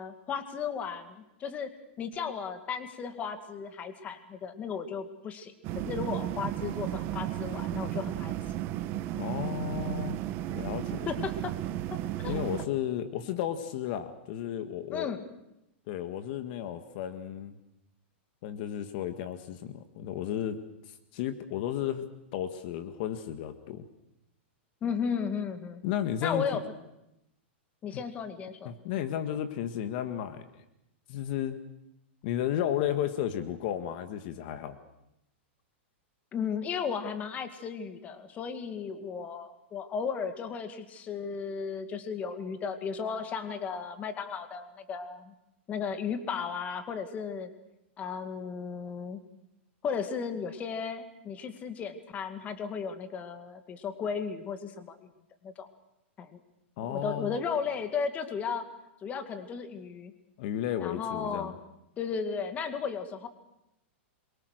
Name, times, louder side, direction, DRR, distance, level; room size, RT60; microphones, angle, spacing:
voice 1, 0.0-1.7 2.0-8.3 11.1-11.5 11.9-12.4 14.9-15.3 24.8-25.8 26.2-26.6 27.8-29.1 36.3-45.3 45.7-47.5 48.0-49.2 49.8-55.0 55.4-55.7 56.2-56.4 56.8-58.7 59.0-60.1 60.8-61.6 62.0-63.3, left 6 dB, 20° left, 8 dB, 2.1 m, -35 dB
sound 1, 5.6-12.7, right 13 dB, 35° right, 1.2 m, -34 dB
voice 2, 9.1-10.2 10.5-11.1 12.2-15.1 15.9-17.5 18.4-20.6 21.1-22.1 22.3-23.8 25.8-26.6 28.7-30.5 31.1-31.6 32.2-34.8 56.8-57.4 60.4-61.5, left 10 dB, 50° left, 9 dB, 1.8 m, -33 dB
26.5 x 23.5 x 6.6 m, 0.86 s
hypercardioid pair, 145°, 6 cm